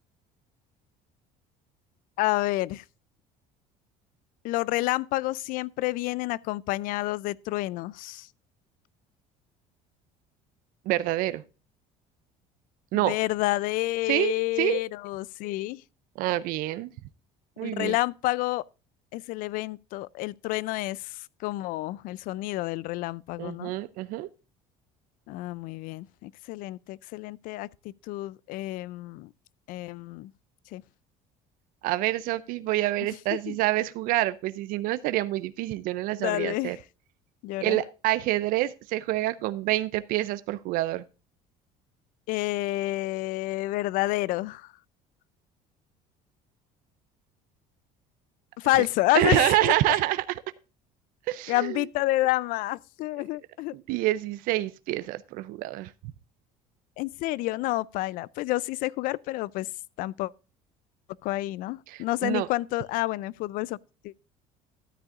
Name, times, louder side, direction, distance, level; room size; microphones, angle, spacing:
voice 1, 2.2-2.8 4.4-8.3 12.9-15.8 17.6-18.6 19.1-23.7 25.3-29.3 29.7-30.3 30.7-30.8 33.5-33.6 36.2-36.8 37.4-37.8 42.3-44.7 48.6-49.7 51.5-53.8 57.0-59.7 60.0-60.3 61.2-63.8 64.0-64.1, left 18 dB, 70° left, 0.4 m, -29 dB
voice 2, 10.9-11.4 12.9-13.1 14.1-14.8 16.2-16.9 17.6-18.0 23.4-24.3 31.8-36.8 37.6-41.0 49.1-50.4 51.3-51.8 53.7-55.9 61.9-62.5, right 16 dB, 70° right, 0.5 m, -27 dB
13.5 x 9.9 x 2.5 m
cardioid pair, 120°, 15 cm